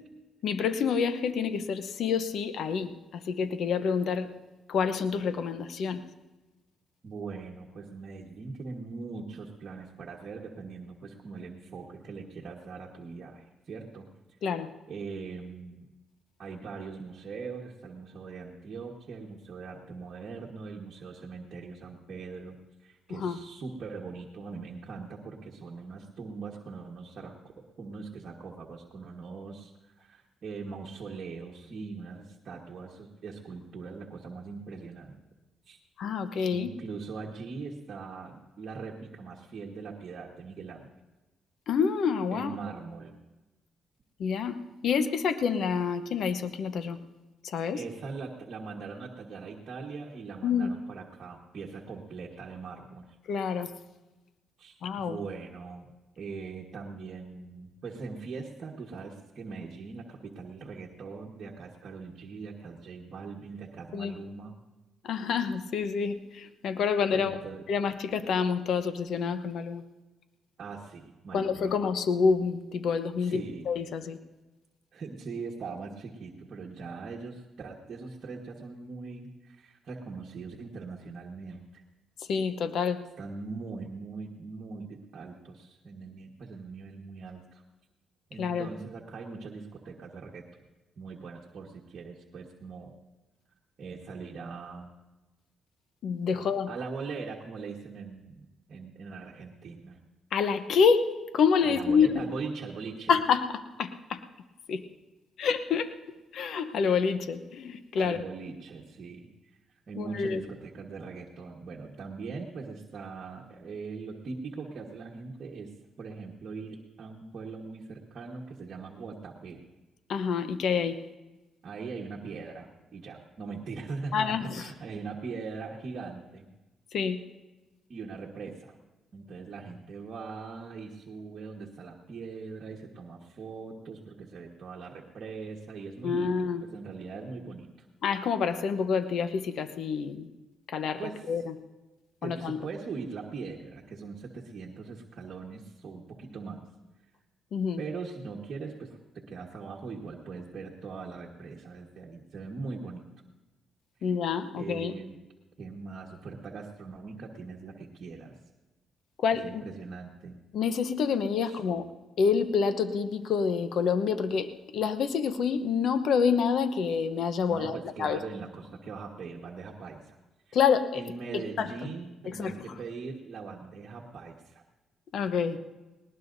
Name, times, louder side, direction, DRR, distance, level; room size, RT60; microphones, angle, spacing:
voice 1, 0.4-4.3 4.7-6.0 14.4-14.7 23.1-23.4 36.0-36.7 41.7-42.5 44.2-44.6 44.8-47.0 47.4-47.8 50.4-50.7 53.3-53.7 54.8-55.2 63.9-64.1 65.0-67.4 67.7-69.8 71.3-74.2 82.3-83.0 88.4-88.7 96.0-96.7 100.3-101.0 101.3-102.3 103.1-103.4 103.8-104.2 104.7-104.8 105.4-105.9 106.3-108.2 110.0-110.4 120.1-121.0 124.1-124.6 126.9-127.2 136.0-136.6 138.0-140.3 140.7-141.0 141.3-141.4 142.2-142.6 147.5-147.8 154.0-154.9 159.2-159.6 160.5-161.8 162.2-168.2 170.5-171.0 171.3-171.7 172.3-172.7 175.1-175.6, left 6 dB, 70° left, 10 dB, 0.9 m, -27 dB
voice 2, 7.0-14.1 14.9-15.8 16.4-35.2 35.7-35.8 36.5-40.9 42.3-43.1 47.7-53.2 54.6-64.6 67.1-67.6 70.6-71.8 73.2-73.7 74.9-81.8 83.2-87.6 88.3-90.4 91.0-92.9 93.8-94.9 96.3-100.0 101.6-103.1 108.0-109.6 109.9-115.7 116.0-119.6 121.6-126.5 127.9-128.8 129.1-137.7 141.0-141.3 142.2-146.6 147.8-153.0 154.0-154.1 154.6-155.2 155.6-158.3 159.4-160.4 161.4-161.6 167.5-170.2 170.5-170.6 170.9-174.6, right 4 dB, 50° right, -2 dB, 1.5 m, -41 dB
19.5 x 19.0 x 2.7 m, 1.1 s
cardioid pair, 90°, 0 cm